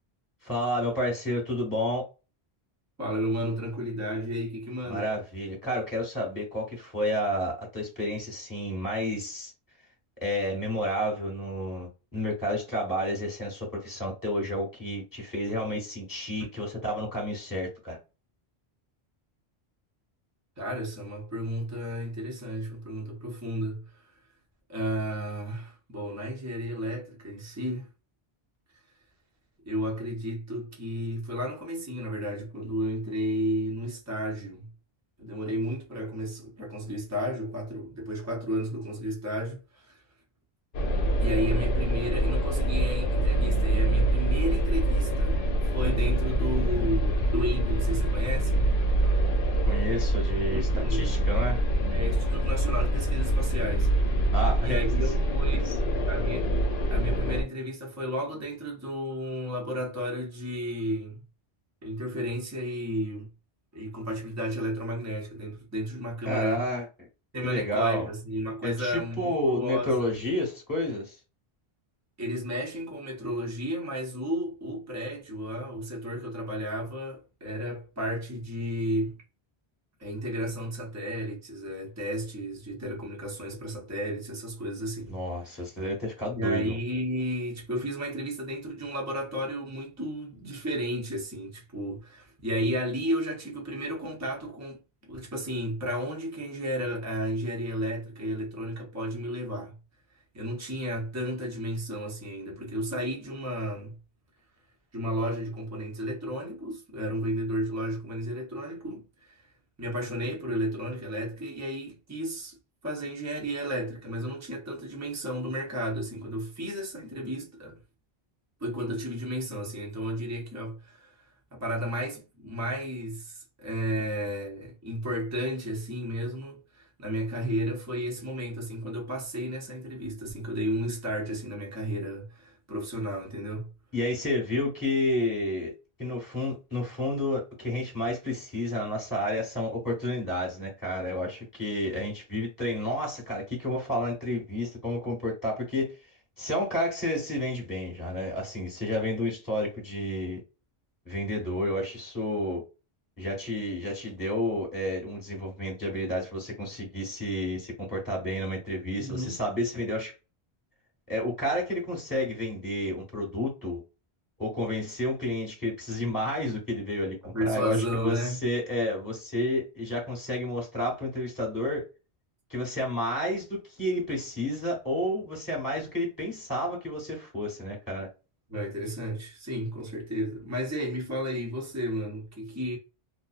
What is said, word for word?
Fala, meu parceiro, tudo bom? Fala, meu mano, tranquilidade e aí, o que que manda? Maravilha. Cara, eu quero saber qual que foi a, a tua experiência assim mais é, memorável no, no mercado de trabalho, exercendo a sua profissão até hoje, algo que te fez realmente sentir que você estava no caminho certo, cara. Cara, essa é uma pergunta interessante, uma pergunta profunda. Ah, bom, na engenharia elétrica em si, eu acredito que foi lá no comecinho, na verdade, quando eu entrei no estágio. Eu demorei muito para começar, para conseguir o estágio, quatro, depois de quatro anos que eu consegui o estágio. E aí a minha primeira, e não consegui a entrevista, e a minha primeira entrevista foi dentro do, do INPE, não sei se você conhece. Conheço de estatística, né? É Instituto Nacional de Pesquisas Espaciais. Ah, E aí eu conheço. fui, a minha, a minha primeira entrevista foi logo dentro de um laboratório de interferência e, e compatibilidade eletromagnética, dentro, dentro de uma câmara Caraca, que semi-anecoica, legal. assim, uma É coisa tipo monstruosa. metrologia, essas coisas? Eles mexem com metrologia, mas o, o prédio, ah, o setor que eu trabalhava, era parte de é, integração de satélites, é, testes de telecomunicações para satélites, essas coisas assim. Nossa, você deve ter ficado E doido. aí, tipo, eu fiz uma entrevista dentro de um laboratório muito diferente, assim, tipo, e aí ali eu já tive o primeiro contato com, tipo assim, para onde que a engenharia, a engenharia elétrica e eletrônica pode me levar. Eu não tinha tanta dimensão assim ainda, porque eu saí de uma de uma loja de componentes eletrônicos, eu era um vendedor de loja de componentes eletrônicos, me apaixonei por eletrônica elétrica e aí quis fazer engenharia elétrica, mas eu não tinha tanta dimensão do mercado, assim, quando eu fiz essa entrevista, foi quando eu tive dimensão, assim, então eu diria que a, a parada mais, mais é, importante, assim mesmo, na minha carreira foi esse momento, assim, quando eu passei nessa entrevista, assim, que eu dei um start, assim, na minha carreira profissional, entendeu? E aí você viu que, que no fundo, no fundo o que a gente mais precisa na nossa área são oportunidades, né, cara? Eu acho que a gente vive treino. Nossa, cara, o que que eu vou falar na entrevista, como eu comportar? Porque você é um cara que você se vende bem já, né? Assim, você já vem do histórico de vendedor. Eu acho isso já te, já te deu é, um desenvolvimento de habilidades para você conseguir se, se comportar bem numa entrevista, você Uhum. saber se vender. Eu acho é, o cara que ele consegue vender um produto ou convencer um cliente que ele precisa de mais do que ele veio ali A comprar, eu acho que persuasão, né? você é, você já consegue mostrar para o entrevistador que você é mais do que ele precisa ou você é mais do que ele pensava que você fosse, né, cara? É interessante. Sim, com certeza. Mas e aí, me fala aí, você, mano, o que que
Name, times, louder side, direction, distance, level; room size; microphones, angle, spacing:
voice 1, 0.4-2.1 4.8-9.5 10.2-18.0 49.6-51.6 54.3-54.9 55.5-55.8 66.2-66.8 67.4-68.1 68.6-71.2 85.1-86.8 133.9-135.7 136.0-150.4 151.0-152.6 153.2-160.1 161.1-163.8 164.4-171.8 172.5-178.1, left 1 dB, 20° left, 1.2 m, -30 dB
voice 2, 3.0-5.2 20.6-24.1 24.7-27.9 29.7-34.7 35.2-40.0 41.2-48.7 50.5-51.1 51.9-53.9 54.6-55.7 56.1-56.5 56.9-61.2 61.8-63.3 63.7-66.6 67.3-70.0 72.2-79.2 80.0-85.2 86.4-99.8 100.3-104.0 104.9-109.4 109.8-112.6 112.8-117.8 118.6-133.7 159.0-159.4 167.3-168.4 178.5-182.8, equal, 20° right, 0.7 m, -33 dB
sound 1, 40.7-57.4, right 1 dB, 65° left, 0.7 m, -25 dB
2.5 x 2.1 x 2.4 m
omnidirectional pair, 1.1 m